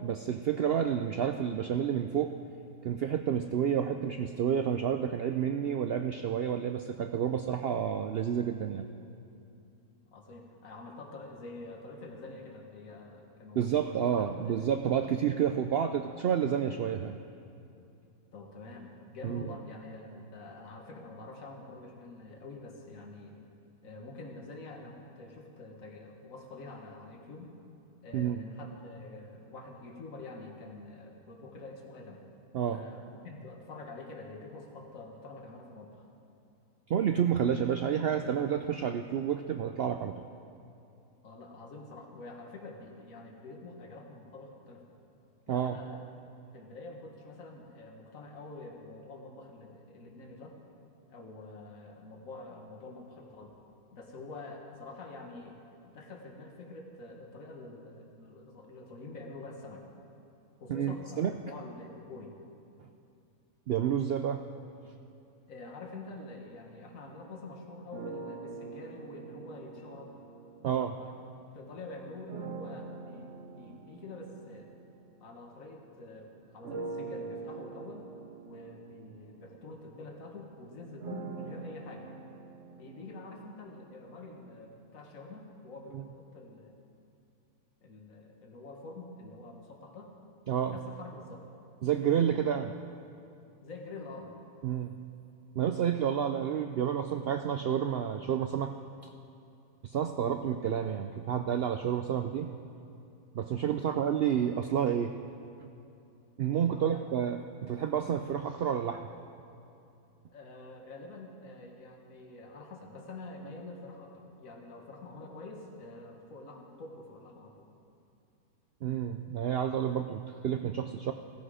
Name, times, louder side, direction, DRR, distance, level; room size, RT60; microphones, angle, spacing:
voice 1, 0.0-2.3 2.8-8.9 13.6-17.2 19.2-19.5 28.1-28.4 32.5-32.8 36.9-40.2 45.5-45.8 60.7-61.3 63.7-64.4 70.6-70.9 85.9-86.0 90.5-90.7 91.8-92.7 94.6-94.9 95.6-98.7 99.8-102.5 103.3-105.1 106.4-109.1 118.8-121.1, right 9 dB, 90° right, 7 dB, 0.5 m, -30 dB
voice 2, 10.0-14.7 18.3-23.4 23.8-27.5 28.0-32.2 32.7-36.1 41.2-44.9 45.5-46.0 46.5-50.6 51.1-53.6 53.9-55.6 55.8-59.8 60.6-62.3 65.5-70.2 70.6-71.2 71.5-74.7 75.2-78.1 78.4-82.1 82.7-86.7 87.8-90.1 90.6-91.5 93.6-94.3 103.8-103.9 106.8-107.0 110.3-117.7, left 2 dB, 60° left, 2 dB, 1.9 m, -46 dB
sound 1, 67.9-71.5 72.3-76.1 76.6-84.6, right 4 dB, 55° right, 1.2 m, -45 dB
16.5 x 14.0 x 5.0 m, 2.7 s
omnidirectional pair, 1.6 m